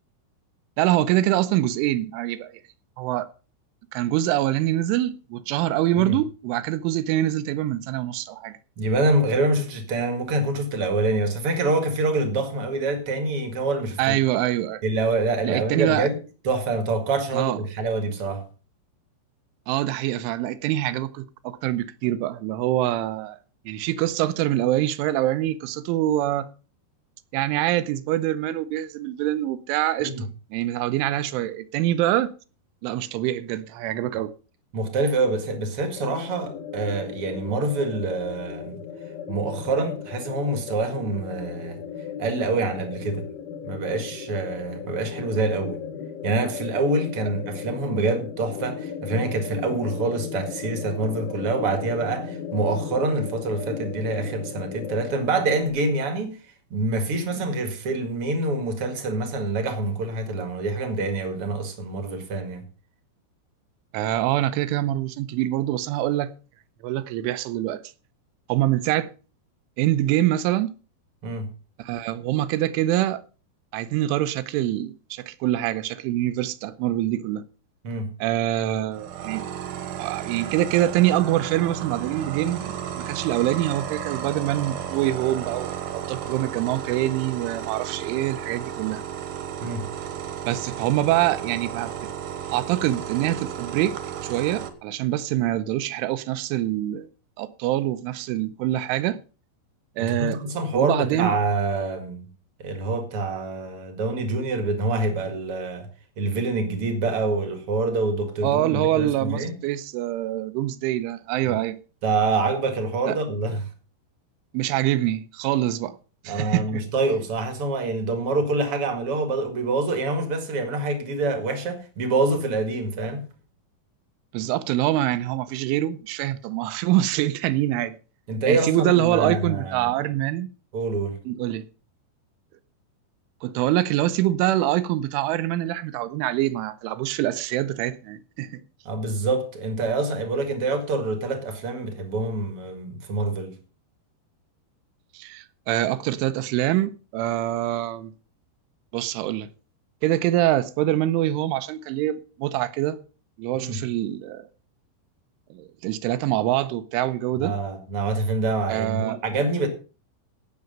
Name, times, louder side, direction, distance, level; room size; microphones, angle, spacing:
voice 1, 0.8-2.5 3.0-3.3 3.9-8.6 14.0-14.8 15.4-16.1 17.3-17.6 19.7-23.4 23.7-26.5 27.3-32.3 32.8-34.3 63.9-66.3 66.8-67.8 68.5-69.1 69.8-70.7 71.8-73.2 73.7-77.4 78.2-79.4 80.0-89.0 90.5-92.1 92.5-94.0 94.2-97.1 97.4-99.2 100.0-100.4 100.7-101.3 108.4-111.8 113.1-113.2 114.5-116.0 116.2-116.8 124.3-128.0 128.5-130.5 131.3-131.7 133.4-138.6 145.1-148.1 148.9-149.5 150.0-153.0 153.4-154.5 155.5-157.6 158.7-159.2, right 14 dB, 85° right, 3.2 m, -25 dB
voice 2, 8.8-14.2 14.8-16.2 16.4-18.4 30.0-30.3 33.9-34.0 34.7-38.8 39.3-41.8 42.2-43.3 43.6-45.8 46.2-56.4 56.7-62.6 71.2-71.5 77.8-78.1 89.6-89.9 100.0-102.3 102.6-105.9 106.2-109.5 111.5-111.6 112.0-113.7 116.3-123.2 128.3-129.9 130.7-131.2 138.9-143.6 153.5-153.8 157.4-159.7, right 2 dB, 50° right, 1.7 m, -26 dB
sound 1, 36.0-55.7, left 7 dB, 75° left, 4.0 m, -36 dB
sound 2, 78.9-94.7, right 9 dB, 65° right, 2.7 m, -33 dB
17.0 x 7.0 x 5.4 m
omnidirectional pair, 5.5 m